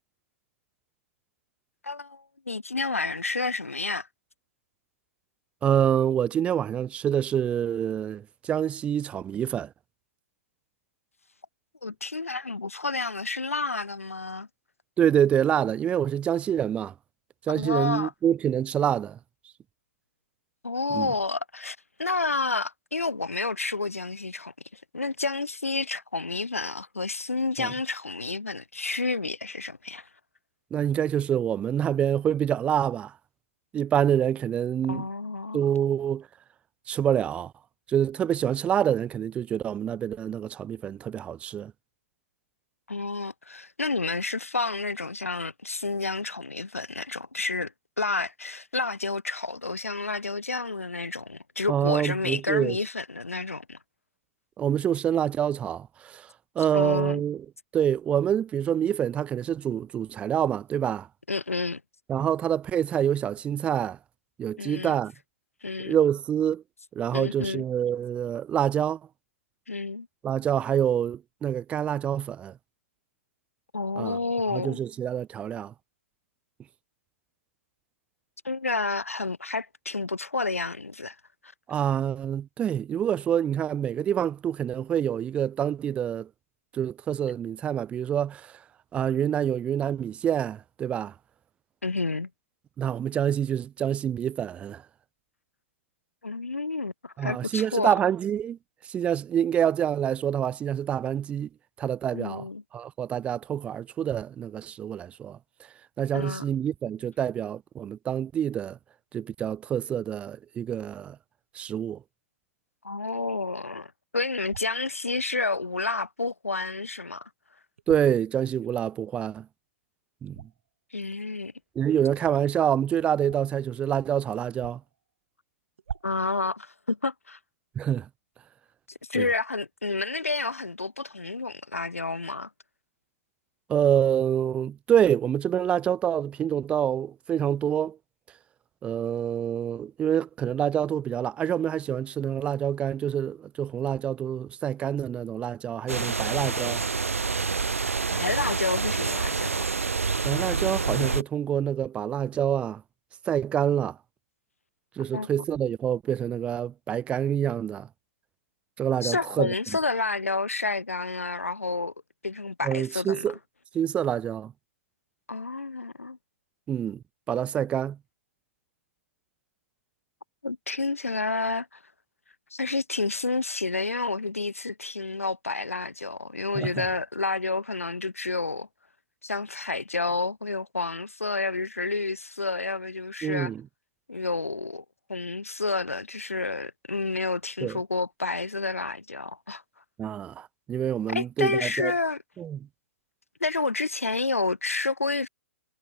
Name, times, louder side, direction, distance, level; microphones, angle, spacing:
voice 1, 1.8-4.1 11.8-14.5 17.5-18.1 20.6-30.1 34.9-35.6 42.9-47.7 48.0-53.8 56.7-57.2 61.3-61.8 64.6-65.0 65.6-66.0 67.1-67.6 69.7-70.1 73.7-74.8 78.4-81.2 81.4-81.5 91.8-92.3 96.2-97.9 102.1-102.6 106.1-106.5 112.8-117.3 120.9-121.5 126.0-127.4 129.1-132.5 148.1-149.7 155.1-155.3 159.0-161.9 162.2-163.2 165.3-166.2 170.4-171.8 172.5-178.7 179.2-183.5 184.1-184.8 185.1-189.6 191.1-192.2 193.4-195.3, left 3 dB, 85° left, 3.7 m, -30 dB
voice 2, 5.6-9.7 15.0-16.9 17.5-19.2 20.9-21.1 27.6-27.7 30.7-33.1 33.7-35.1 35.5-36.3 36.9-37.5 37.9-41.7 51.7-52.8 54.6-56.3 56.6-57.5 57.7-61.1 62.1-64.0 64.4-65.1 65.8-66.6 66.9-69.0 70.2-72.5 74.0-74.2 74.5-75.7 81.7-86.3 86.7-88.6 88.9-91.1 92.8-94.8 97.2-98.6 98.8-101.5 101.8-102.5 102.7-105.4 106.0-108.8 109.1-111.2 111.5-112.0 117.9-119.5 120.2-120.5 121.8-124.8 127.8-128.1 129.2-129.3 133.7-138.0 138.8-146.8 150.2-152.8 153.3-154.0 155.0-157.9 158.8-159.5 162.6-163.3 163.7-164.5 166.7-168.0 176.5-176.8 183.2-183.6 187.6-187.8 190.0-191.9 192.4-192.6, right 9 dB, 15° right, 0.5 m, -26 dB
sound 1, 114.4-114.8 117.8-118.1 120.3-120.7 122.1-122.4 123.2-123.6 123.9-124.0 124.5-125.0 125.8-126.3, right 7 dB, 70° right, 1.2 m, -41 dB
sound 2, 145.9-151.2, right 4 dB, 85° right, 0.6 m, -27 dB
figure-of-eight pair, 120°, 7 cm